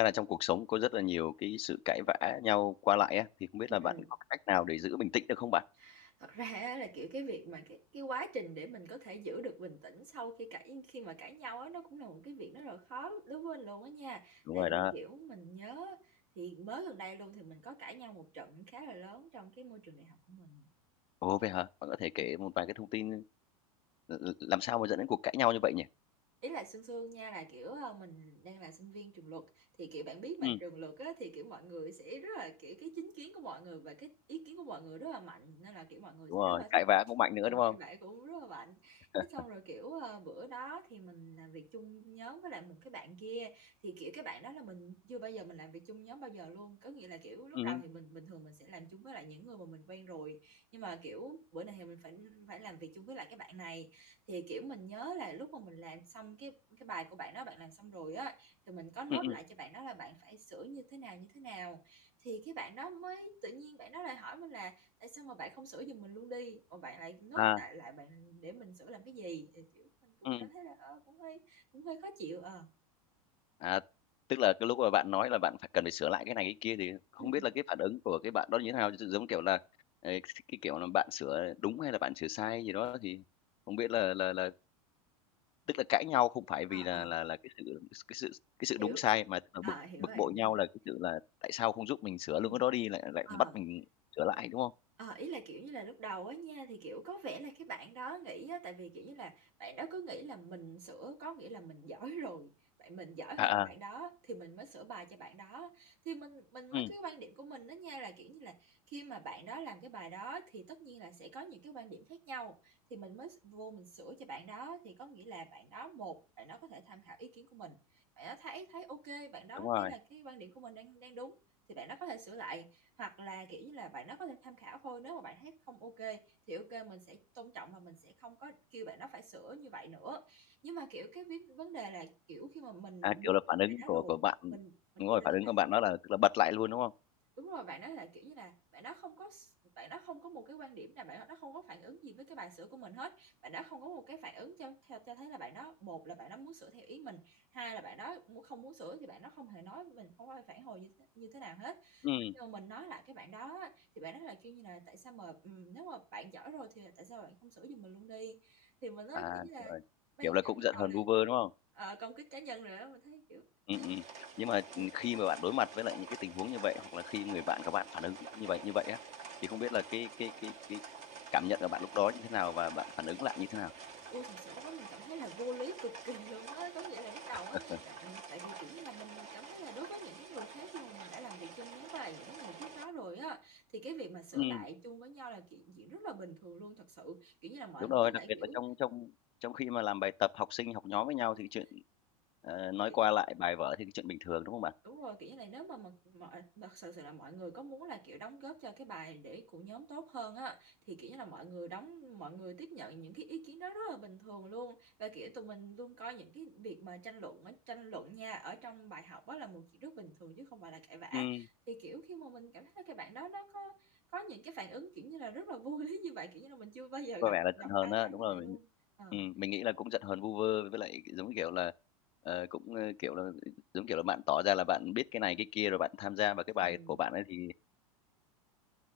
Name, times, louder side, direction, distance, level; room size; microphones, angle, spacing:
voice 1, 0.0-3.3 3.5-3.9 4.5-5.6 14.5-14.9 21.2-23.2 24.1-25.9 30.4-30.6 36.3-37.8 39.1-39.2 47.5-47.8 59.1-59.3 67.4-67.6 70.2-70.5 73.6-73.8 74.3-79.6 80.0-83.2 83.7-84.5 85.7-89.7 90.2-93.8 94.2-94.7 103.4-103.7 106.7-106.9 119.6-119.9 133.0-134.6 135.0-136.9 152.0-152.3 159.2-159.8 160.2-161.5 163.7-164.0 164.4-169.0 169.4-170.8 171.3-173.7 177.7-177.8 184.3-184.7 187.8-188.1 188.5-189.1 189.4-191.8 192.4-194.7 211.1-211.4 217.2-218.6 219.1-221.7 222.2-227.5, left 14 dB, 30° left, 0.4 m, -33 dB
voice 2, 3.7-4.1 5.8-20.7 22.2-22.3 26.4-36.7 37.4-39.1 39.3-72.7 77.2-77.5 86.7-87.1 88.8-89.0 89.6-90.5 92.4-92.6 93.3-93.5 95.0-102.5 102.8-121.3 121.7-126.2 126.5-133.3 133.8-134.2 134.5-135.4 137.4-139.5 139.8-150.9 151.2-152.1 152.3-159.8 160.2-161.0 161.8-163.4 164.8-164.9 174.1-188.6 192.9-193.0 194.8-218.6 219.0-219.3 226.6-227.0, right 4 dB, 60° right, 2.5 m, -46 dB
sound 1, 163.7-182.8, right 5 dB, 35° right, 1.3 m, -49 dB
11.0 x 3.9 x 6.5 m
hypercardioid pair, 90°, 19 cm